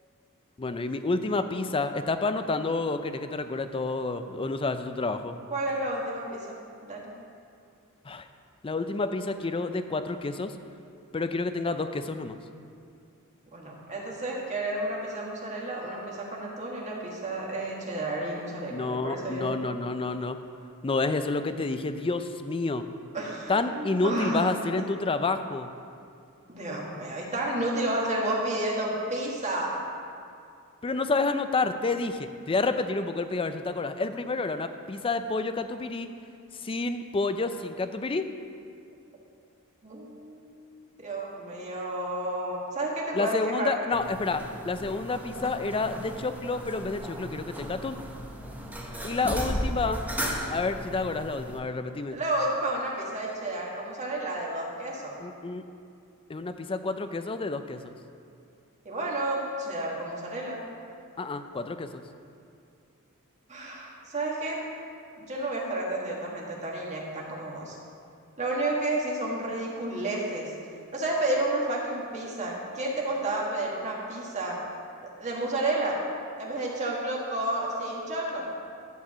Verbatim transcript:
Bueno, y mi última pista, ¿estás anotando o querés que te recuerde todo o no sabes tu trabajo? ¿Cuál es la última pieza? Dale. La última pizza quiero de cuatro quesos, pero quiero que tenga dos quesos nomás. Bueno, entonces, ¿quieres una pizza mozzarella, una pizza con atún y una pizza eh, cheddar y mozzarella? ¿Te No, parece no, bien? no, no, no, no. No es eso lo que te dije. Dios mío. Tan inútil vas a ser en tu trabajo. Dios mío, y tan inútil vas a ser vos pidiendo pizza. Pero no sabes anotar, te dije. Te voy a repetir un poco el pedido a ver si te acuerdas. El primero era una pizza de pollo catupirí, sin pollo, sin catupirí. Dios mío. ¿Sabes qué te La puedes segunda, no, quejar? espera. La segunda pizza era de choclo, pero en vez de choclo quiero que tenga atún. Y la última, a ver si te acuerdas la última, a ver, repetime. Luego busca una pizza de cheddar con mozzarella de dos quesos. Mm, mm. Es una pizza cuatro quesos de dos quesos. Y bueno, cheddar con mozzarella. Ah, ah, cuatro quesos. ¿Sabes qué? Yo no voy a estar atendiendo a gente tan inepta como vos. Lo único que decís son ridiculeces. No sabes pedir una fucking pizza. ¿Quién te costaba pedir una pizza de mozzarella en vez de choclo con sin choclo?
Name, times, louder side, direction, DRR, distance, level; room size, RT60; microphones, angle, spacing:
voice 1, 0.6-5.4 8.0-8.3 8.6-10.5 11.1-12.4 18.7-20.4 20.8-22.8 23.5-25.7 30.8-36.1 36.6-38.2 43.1-48.0 49.0-50.0 50.5-52.2 55.2-55.6 56.3-57.9 61.2-62.0, left 3 dB, 25° left, 9 dB, 0.4 m, -29 dB
voice 2, 5.5-7.1 13.5-19.6 23.1-24.9 26.5-29.8 39.8-40.6 41.0-43.7 52.1-55.1 58.8-60.6 63.5-64.6 65.2-67.8 68.4-70.5 70.9-74.6 75.2-76.0 76.4-78.5, right 1 dB, 30° right, -3 dB, 1.8 m, -31 dB
sound 1, 43.9-51.6, equal, 5° right, 0.8 m, -36 dB
11.5 x 4.7 x 7.3 m, 2.4 s
head